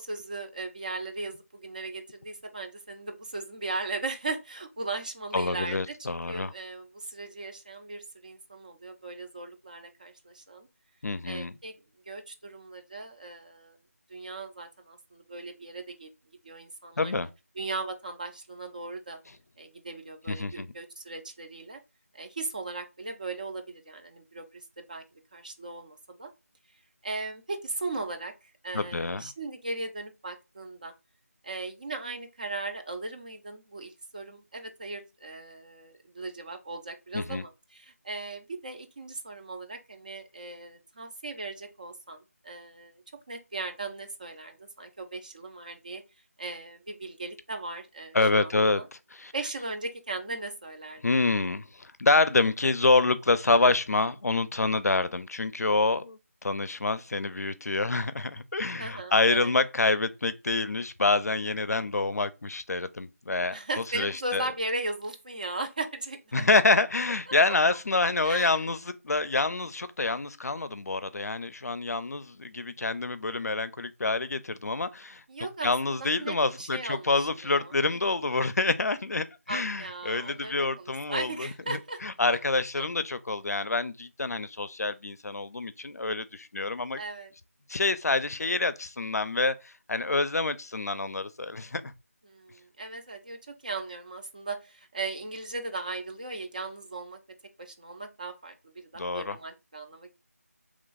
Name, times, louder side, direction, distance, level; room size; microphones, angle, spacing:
voice 1, 0.0-10.7 11.2-13.8 14.1-16.1 16.4-17.1 17.6-19.2 19.6-21.8 22.1-24.4 24.8-25.0 25.3-26.3 27.0-28.3 28.6-30.9 31.4-46.0 46.4-48.5 48.8-48.9 49.3-51.0 58.8-59.5 63.5-66.2 68.2-68.6 75.3-77.7 78.0-78.2 79.5-82.0 82.3-82.4 82.7-82.8 87.0-87.3 92.2-97.2 97.6-100.1, right 2 dB, 30° right, 0.5 m, -37 dB
voice 2, 5.3-6.5 11.0-11.5 17.0-17.3 20.3-20.7 28.7-29.3 37.1-37.4 48.1-48.8 49.1-49.3 51.0-64.4 66.3-68.8 69.0-75.2 75.6-87.0 87.7-91.9 99.0-99.4, left 3 dB, 75° left, 0.4 m, -27 dB
2.9 x 2.2 x 4.0 m
figure-of-eight pair, 170°, 9 cm